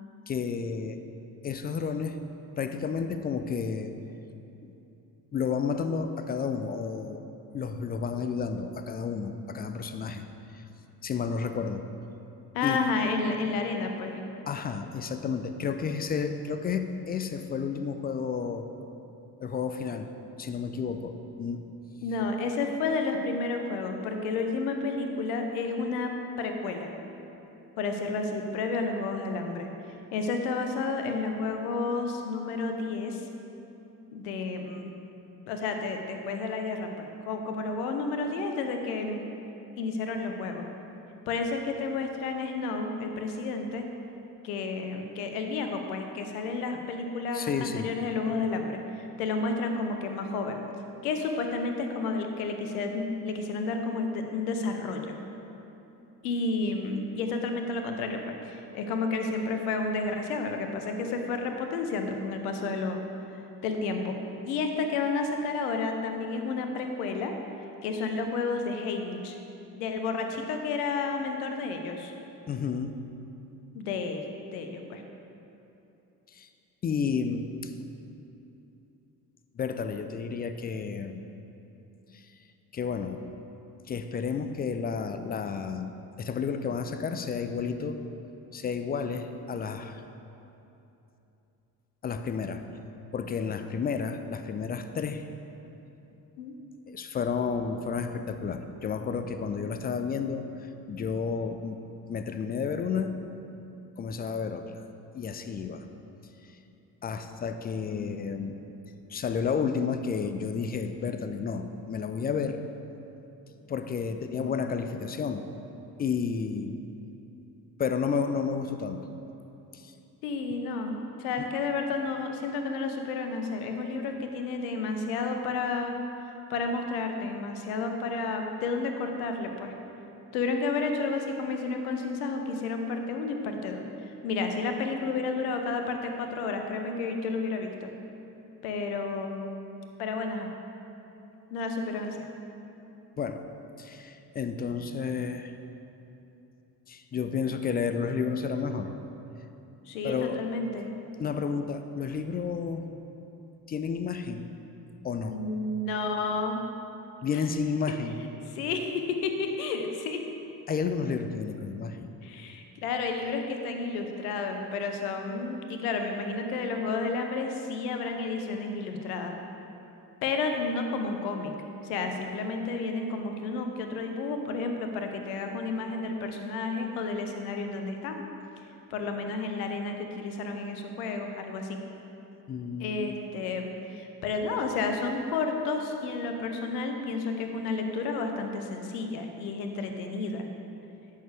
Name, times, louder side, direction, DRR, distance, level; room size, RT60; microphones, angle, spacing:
voice 1, 0.3-1.0 1.4-2.2 2.6-3.9 4.6-4.7 5.3-7.2 7.5-10.3 10.5-10.7 11.0-11.9 12.6-12.8 14.5-18.7 19.4-20.1 20.4-21.6 47.3-47.9 72.5-73.0 76.3-76.5 76.8-77.7 79.6-81.2 82.1-82.3 82.7-83.2 83.9-85.9 86.2-88.0 88.5-90.0 92.0-92.6 93.1-95.3 96.9-101.8 102.1-103.2 104.0-104.8 105.1-105.8 106.4-106.6 107.0-108.6 109.1-112.6 113.7-115.5 116.0-116.8 117.8-119.1 119.7-119.9 121.4-121.5 143.2-143.4 143.8-145.6 146.9-149.0 150.0-150.4 151.2-152.9 153.7-154.4 155.0-155.4 157.2-158.2 160.7-162.1 182.5-183.2, left 6 dB, 20° left, 8 dB, 0.4 m, -31 dB
voice 2, 12.5-14.2 22.0-26.9 27.8-29.7 30.1-33.3 34.1-34.9 35.5-39.3 39.8-40.7 41.3-43.9 44.4-50.6 51.0-55.2 56.2-63.0 63.6-64.2 64.4-67.3 67.8-69.4 69.7-72.1 73.7-75.0 96.4-96.5 107.9-108.0 114.3-114.5 120.2-126.0 126.5-129.7 130.3-137.9 138.6-139.5 140.0-140.5 141.5-142.2 149.9-150.9 155.3-156.6 157.3-157.4 158.5-160.2 162.2-169.4 170.2-171.5 171.8-178.2 178.9-181.8 182.8-190.5, left 4 dB, 65° left, 5 dB, 0.9 m, -31 dB
13.0 x 6.5 x 3.4 m, 2.9 s
figure-of-eight pair, 45°, 48 cm